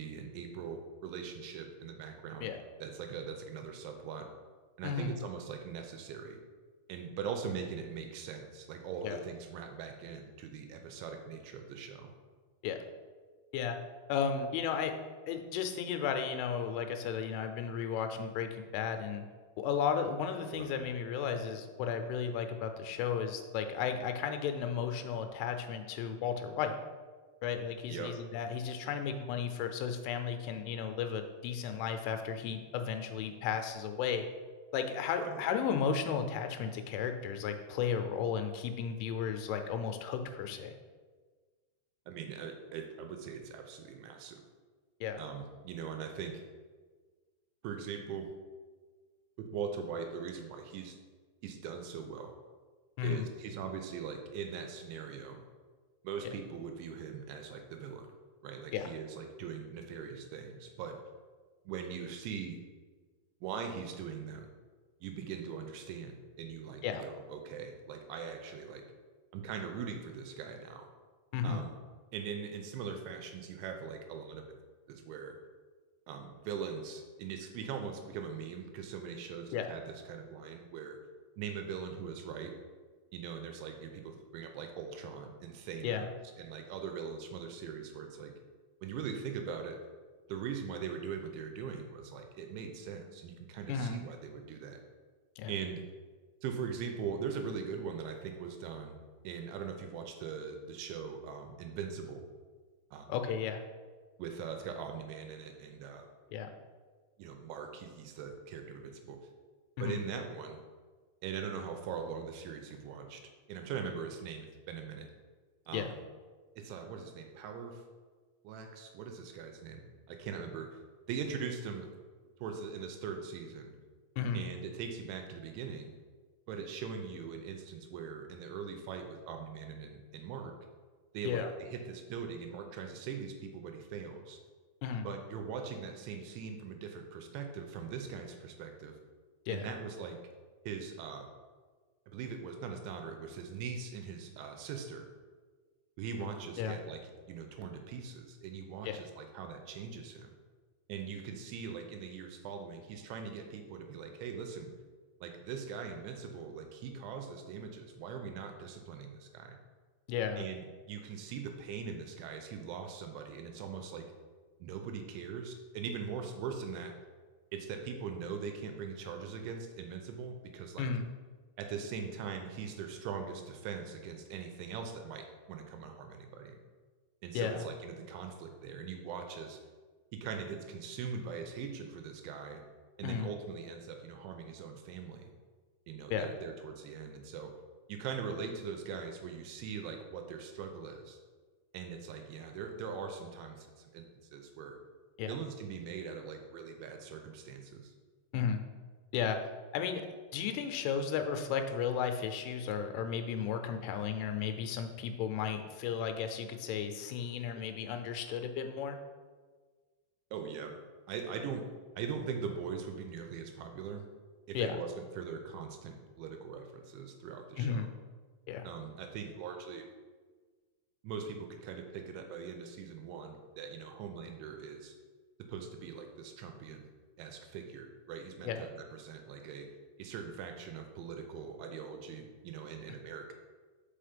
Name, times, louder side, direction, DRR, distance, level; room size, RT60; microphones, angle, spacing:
voice 1, 0.0-2.5 2.8-4.3 4.8-6.4 6.9-12.1 20.5-20.7 27.9-28.1 35.2-35.4 42.1-44.4 45.2-46.4 47.6-48.3 49.4-51.0 51.4-52.3 53.0-55.4 56.0-58.1 58.4-61.0 61.7-62.6 63.4-64.5 65.0-68.8 69.3-70.9 71.4-71.8 72.1-74.6 74.9-75.4 76.1-81.0 81.4-82.5 83.1-86.1 86.4-88.3 88.8-89.8 90.3-94.8 95.5-95.8 96.4-99.0 99.2-102.2 102.9-103.1 104.2-106.1 107.2-109.2 109.8-110.6 111.2-113.2 113.5-115.1 115.7-116.0 116.6-117.8 118.4-120.7 121.1-121.9 122.4-123.7 124.3-125.9 126.5-130.5 131.1-134.4 135.0-139.0 139.5-140.2 140.7-141.3 142.1-145.1 146.0-147.0 147.3-150.4 150.9-154.7 155.2-159.6 160.4-164.1 164.6-166.9 167.5-170.9 171.6-176.6 177.2-179.6 180.1-182.6 183.0-185.3 185.9-187.5 187.9-191.2 191.7-194.1 194.3-194.8 195.3-197.9 210.3-210.8 211.1-211.6 212.0-214.1 214.5-217.9 218.6-219.9 221.0-224.9 225.5-226.9 227.2-229.7 230.0-233.3, right 6 dB, 85° right, 5 dB, 2.9 m, -41 dB
voice 2, 4.8-5.2 9.0-9.2 12.6-12.8 13.5-13.8 14.1-15.0 15.3-19.2 19.6-26.8 27.4-34.3 34.7-40.7 45.0-45.2 53.0-53.3 56.2-56.3 58.7-58.9 66.8-67.0 71.3-71.6 79.5-79.7 85.8-86.1 93.7-94.0 95.4-95.5 103.1-103.6 106.3-106.5 109.8-110.0 115.7-115.9 124.2-124.4 131.2-131.5 134.8-135.1 139.5-139.7 146.6-146.8 148.8-149.0 160.1-160.4 170.8-171.1 177.3-177.6 183.0-183.3 186.1-186.3 195.2-195.3 198.3-198.6 199.1-200.1 200.3-209.0 214.5-214.8 217.6-217.9 218.5-218.7 228.4-228.6, left 7 dB, 85° left, 7 dB, 3.1 m, -34 dB
5.6 x 5.5 x 5.1 m, 1.4 s
omnidirectional pair, 5.5 m